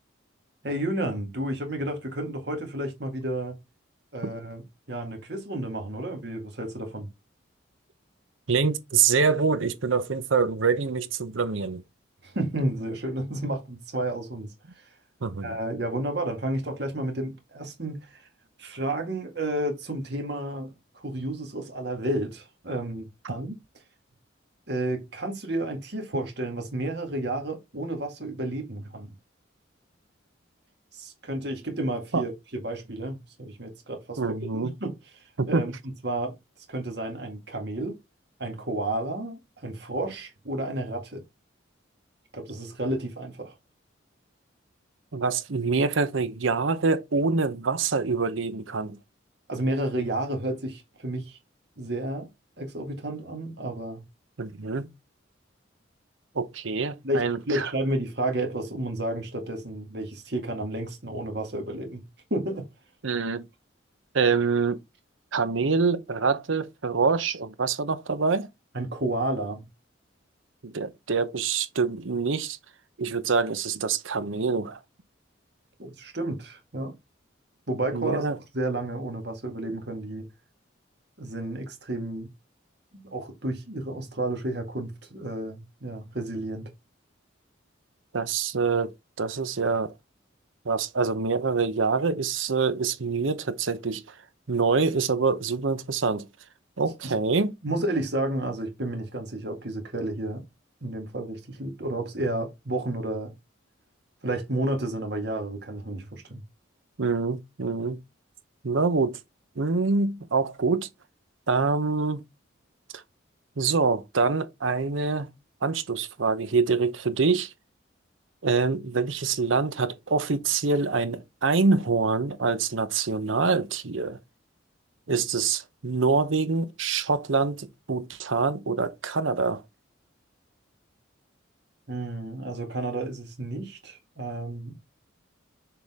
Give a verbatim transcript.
Hey Julian, du, ich habe mir gedacht, wir könnten doch heute vielleicht mal wieder äh, ja, eine Quizrunde machen, oder? Wie, was hältst du davon? Klingt sehr gut. Ich bin auf jeden Fall ready, mich zu blamieren. Sehr schön, das macht uns zwei aus uns. Mhm. Äh, ja, wunderbar, dann fange ich doch gleich mal mit den ersten Fragen äh, zum Thema Kurioses aus aller Welt ähm, an. Äh, kannst du dir ein Tier vorstellen, was mehrere Jahre ohne Wasser überleben kann? Das könnte, ich gebe dir mal Ah, vier, vier Beispiele, das habe ich mir jetzt gerade fast vergessen. mhm. Ähm, und zwar, es könnte sein ein Kamel, ein Koala, ein Frosch oder eine Ratte. Ich glaube, das ist relativ einfach. Was mehrere Jahre ohne Wasser überleben kann. Also mehrere Jahre hört sich für mich sehr exorbitant an, aber Mhm. Okay, vielleicht, ein, vielleicht K- schreiben wir die Frage etwas um und sagen stattdessen, welches Tier kann am längsten ohne Wasser überleben? mhm. ähm, Kamel, Ratte, Frosch und was war noch dabei? Ein Koala. Der, der bestimmt nicht. Ich würde sagen, es ist das Kamel. Das stimmt, ja. Wobei Koalas Mehrere. auch sehr lange ohne Wasser überleben können. Die sind extrem, auch durch ihre australische Herkunft, äh, ja, resilient. Das, äh, das ist ja was. Also mehrere Jahre ist, äh, ist mir tatsächlich neu, ist aber super interessant. Ich, ich Okay. muss ehrlich sagen, also ich bin mir nicht ganz sicher, ob diese Quelle hier in dem Fall richtig liegt oder ob es eher Wochen oder vielleicht Monate sind, aber Jahre kann ich mir nicht vorstellen. Mhm. Mhm. Na gut. Mhm. Auch gut. Ähm, so, dann eine Anschlussfrage hier direkt für dich. Ähm, welches Land hat offiziell ein Einhorn als Nationaltier? Ist es Norwegen, Schottland, Bhutan oder Kanada? Hm, also Kanada ist es nicht. Ähm,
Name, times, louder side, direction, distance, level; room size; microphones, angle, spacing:
voice 1, 0.6-3.6 4.1-4.6 4.9-7.1 12.2-14.5 14.8-14.9 15.4-18.3 18.6-23.6 24.7-29.1 30.9-34.2 34.5-34.9 35.5-35.7 36.0-36.4 36.7-38.0 38.4-41.2 42.3-43.6 49.5-51.4 51.8-52.3 52.6-54.0 57.0-62.0 62.3-62.6 68.7-69.6 75.8-76.9 77.7-78.2 78.5-80.3 81.2-82.3 83.0-86.7 97.0-97.1 97.6-100.4 100.8-103.3 104.2-106.4 131.9-134.7, right 1 dB, 55° right, 1.9 m, -31 dB
voice 2, 8.5-11.8 15.2-15.6 32.1-32.2 34.2-34.7 35.4-35.6 45.1-49.0 54.4-54.9 56.3-57.7 63.0-63.5 64.1-64.8 65.3-68.5 70.6-72.6 73.0-74.8 77.9-78.4 88.1-88.9 89.2-89.9 90.7-94.1 94.5-96.3 96.8-97.5 107.0-108.0 108.6-109.2 109.6-110.9 111.5-112.2 113.6-115.3 115.6-117.5 118.4-124.2 125.1-129.6, right 4 dB, 85° right, 0.8 m, -25 dB
6.9 x 3.8 x 3.6 m
head